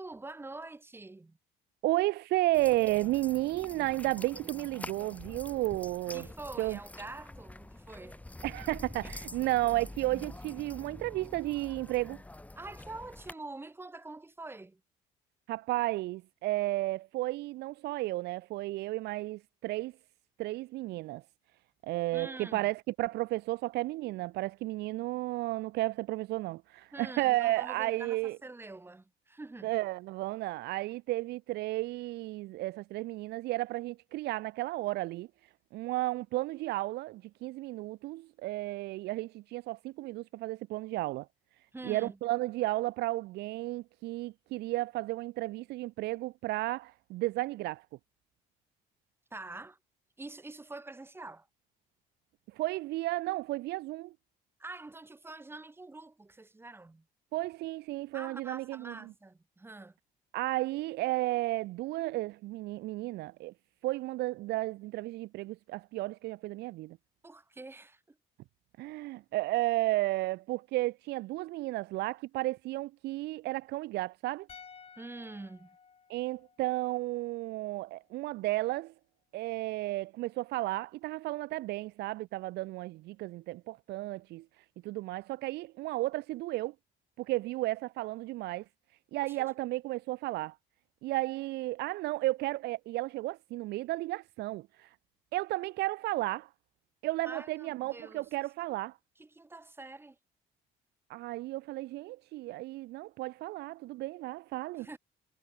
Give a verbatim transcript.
Uh, boa noite. Oi, Fê! Menina, ainda bem que tu me ligou, Que viu? Que foi? É eu... o gato? O que foi? Não, é que hoje eu tive uma entrevista de emprego. Ai, que ótimo! Me conta como que foi. Rapaz, é, foi não só eu, né? Foi eu e mais três, três meninas. É, porque Hum, parece que para professor só quer menina. Parece que menino não quer ser professor, não. hum, não vamos entrar nessa Aí celeuma. É, não vão não. Aí teve três, essas três meninas, e era pra gente criar naquela hora ali uma, um plano de aula de quinze minutos, é, e a gente tinha só cinco minutos para fazer esse plano de aula. E era um Hum, plano de aula para alguém que queria fazer uma entrevista de emprego para design gráfico. tá. Isso, isso foi presencial. Foi via, não, foi via Zoom. Ah, então tipo, foi uma dinâmica em grupo que vocês fizeram. Foi sim, sim, foi Ah, uma dinâmica massa, em grupo. massa. Hum, Aí, é, duas, é, meni- menina, é, foi uma da- das entrevistas de emprego as piores que eu já fiz da minha vida. por quê? É, é, porque tinha duas meninas lá que pareciam que era cão e gato, sabe? Hum, Então, é, uma delas é, começou a falar e tava falando até bem, sabe? Tava dando umas dicas inte- importantes e tudo mais. Só que aí uma outra se doeu, porque viu essa falando demais. E aí ela oxente. também começou a falar. E aí, ah, não, eu quero. é, E ela chegou assim, no meio da ligação. Eu também quero falar. Eu Ai, levantei minha meu mão porque eu Deus. quero falar. Que quinta série. Aí eu falei, gente, aí não, pode falar, tudo bem, vá, fale.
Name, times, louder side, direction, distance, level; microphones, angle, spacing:
voice 1, 0.0-1.4 6.1-8.2 9.0-9.1 12.6-14.8 22.1-22.7 26.9-29.7 41.7-42.2 49.3-49.8 50.2-51.5 54.6-57.0 58.1-60.0 67.2-68.2 75.0-75.8 89.3-89.5 97.2-98.3 99.2-100.2 104.8-105.0, right 2 dB, 15° right, 2.2 m, -46 dB
voice 2, 1.8-6.3 6.6-6.8 8.4-12.2 15.5-19.9 20.4-21.2 21.8-28.4 29.6-35.3 35.7-41.3 41.8-47.8 52.5-54.1 57.3-58.9 60.3-63.5 63.8-67.0 68.8-74.5 76.1-78.9 79.3-86.7 87.2-88.6 89.1-90.6 91.0-94.9 95.3-96.5 97.0-99.0 101.1-104.9, right 18 dB, 80° right, 0.7 m, -33 dB
sound 1, 2.5-13.3, left 2 dB, 10° left, 1.3 m, -46 dB
sound 2, 74.5-77.7 78.0-78.1, left 6 dB, 35° left, 5.4 m, -55 dB
cardioid pair, 110°, 17 cm